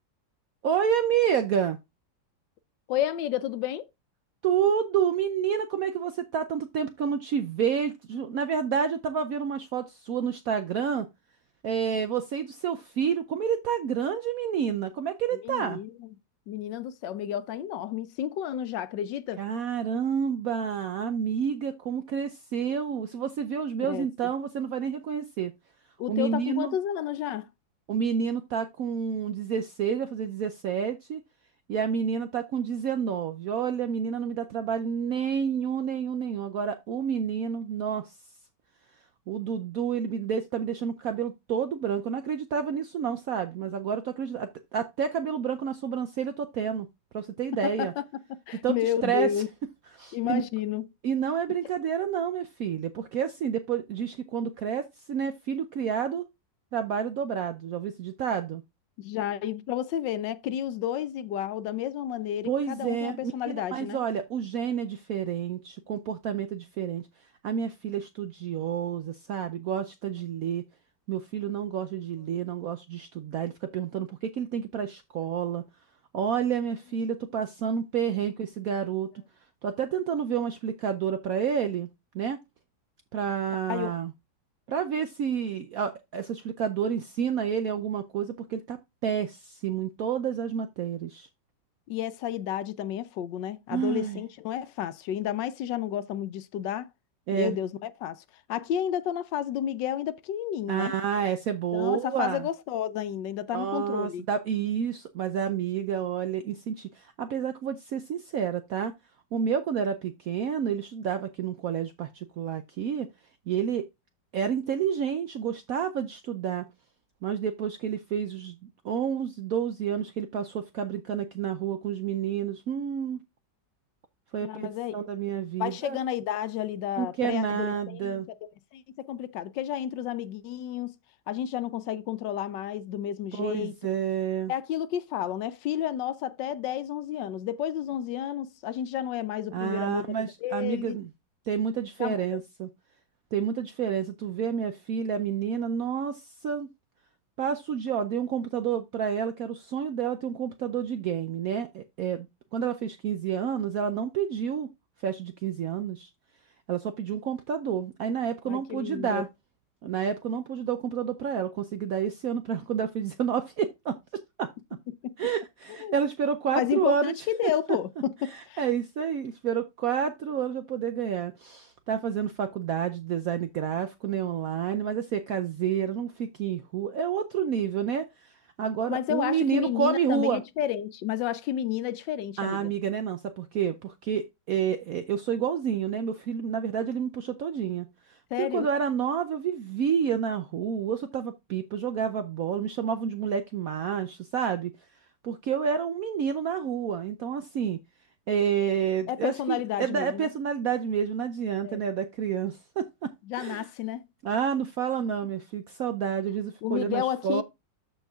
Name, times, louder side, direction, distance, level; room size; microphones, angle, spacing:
voice 1, 0.6-1.8 4.4-11.1 11.6-15.8 19.4-25.5 26.1-26.7 27.9-31.2 31.7-38.2 39.3-46.9 47.1-47.9 48.6-49.3 50.0-50.4 51.0-56.3 56.7-58.6 62.5-67.0 67.4-70.6 71.1-75.6 76.1-79.1 79.6-81.9 82.1-82.4 83.1-84.1 84.7-91.3 93.7-94.2 97.3-97.6 100.7-102.5 103.5-108.9 109.3-113.1 113.5-113.8 114.3-116.6 117.2-123.2 124.3-126.0 127.0-128.3 133.3-134.5 139.5-141.1 141.5-142.7 143.3-146.7 147.4-152.3 152.5-154.7 155.0-156.1 156.7-159.3 159.8-164.0 164.4-164.5 165.2-167.2 167.4-167.8 168.3-180.4 182.4-194.7 195.2-197.8 198.3-203.7 204.2-207.4, right 8 dB, 75° right, 0.8 m, -29 dB
voice 2, 2.9-3.8 15.3-16.1 16.5-19.4 23.8-24.1 26.0-27.5 47.6-48.0 48.5-49.5 50.1-50.9 59.0-64.0 83.7-83.9 91.9-96.9 97.3-98.2 98.5-100.9 101.7-104.2 124.4-125.0 125.6-128.2 128.7-130.9 131.3-133.8 134.5-140.1 140.4-141.0 142.0-142.4 158.5-159.3 165.0-165.1 165.7-165.9 166.5-168.6 178.9-182.7 188.3-188.7 199.1-200.3 201.6-201.8 203.3-204.0 206.6-207.4, left 11 dB, 75° left, 1.2 m, -31 dB
13.5 x 4.5 x 2.3 m
omnidirectional pair, 2.1 m